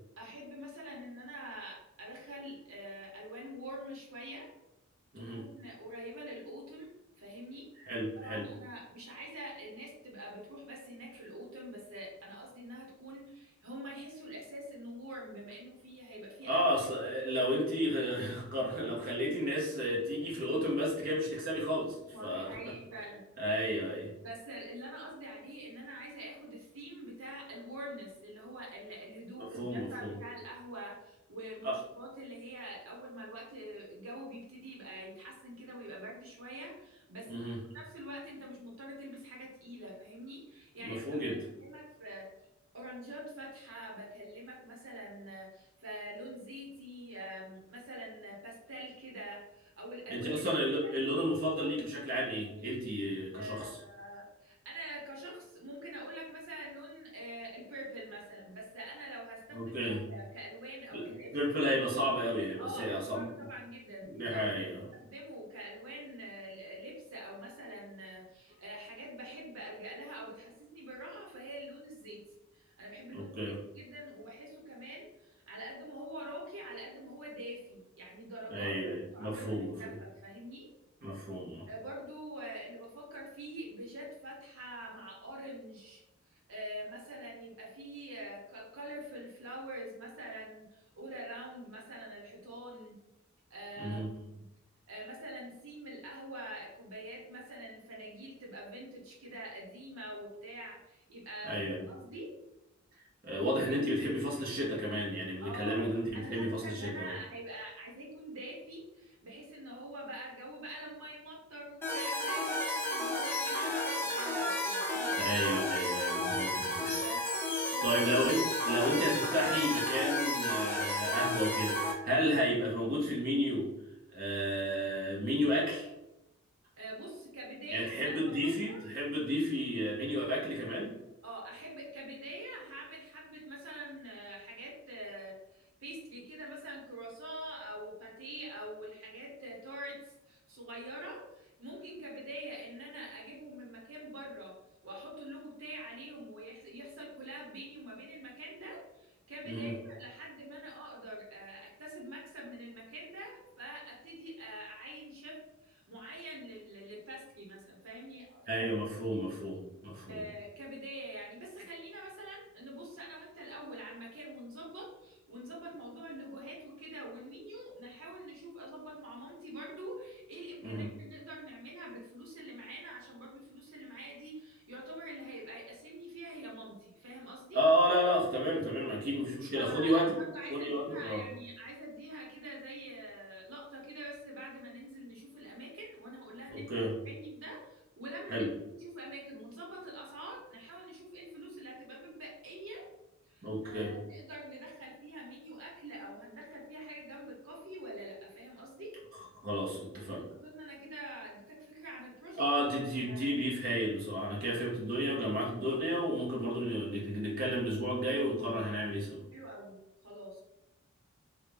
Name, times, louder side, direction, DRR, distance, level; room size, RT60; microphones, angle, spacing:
voice 1, 0.2-4.5 5.2-7.7 8.1-16.7 22.1-23.2 24.2-37.5 37.7-41.2 41.5-42.3 42.7-50.4 53.3-61.3 62.6-72.2 72.5-80.7 81.7-86.0 86.3-93.0 93.5-94.5 94.9-101.6 101.9-102.3 105.4-115.4 117.0-117.2 117.5-118.0 118.6-118.7 126.8-128.8 131.2-144.5 144.8-158.7 160.1-177.6 178.9-179.0 179.5-192.9 193.3-198.9 200.3-202.4 203.1-203.4 209.3-210.4, right 1 dB, 80° right, -2 dB, 1.0 m, -45 dB
voice 2, 7.8-8.5 16.4-22.5 23.4-24.1 29.4-30.2 31.6-31.8 37.3-37.6 40.8-41.4 50.1-53.7 59.5-60.1 60.9-61.0 61.3-63.3 64.1-64.8 73.1-73.6 78.5-79.9 81.0-81.7 93.8-94.1 101.4-101.9 103.2-107.1 115.2-117.0 117.8-123.7 124.1-125.9 127.7-131.0 149.5-149.7 158.5-160.2 170.6-170.9 177.5-180.2 180.5-181.2 186.5-186.9 188.3-188.5 193.4-194.0 199.4-200.2 202.4-209.2, equal, 45° right, -4 dB, 0.9 m, -32 dB
sound 1, 111.8-121.9, left 1 dB, 10° left, 0.6 m, -33 dB
3.7 x 2.3 x 3.3 m, 0.90 s
head